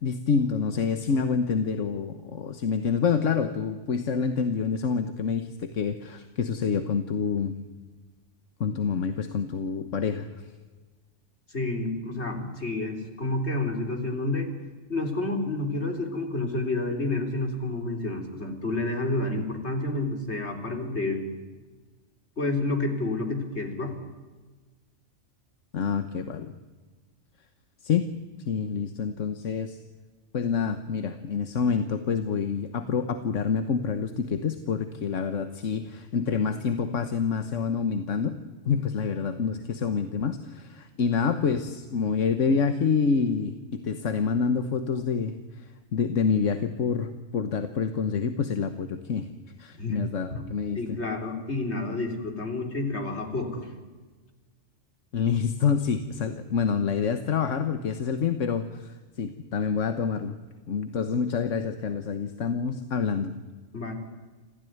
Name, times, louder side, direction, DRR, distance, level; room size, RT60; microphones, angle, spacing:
voice 1, 0.0-7.5 8.6-10.3 25.7-26.5 27.8-28.1 28.5-29.8 30.3-38.4 38.6-49.3 49.6-51.0 55.1-60.4 60.7-63.3, left 6 dB, 80° left, 9 dB, 1.5 m, -27 dB
voice 2, 11.5-14.5 14.9-21.2 22.4-23.9 39.4-39.6 49.7-50.0 50.3-50.4 50.7-53.7 63.7-63.9, left 2 dB, 60° left, 3 dB, 4.1 m, -29 dB
26.5 x 15.5 x 9.4 m, 1.3 s
omnidirectional pair, 1.3 m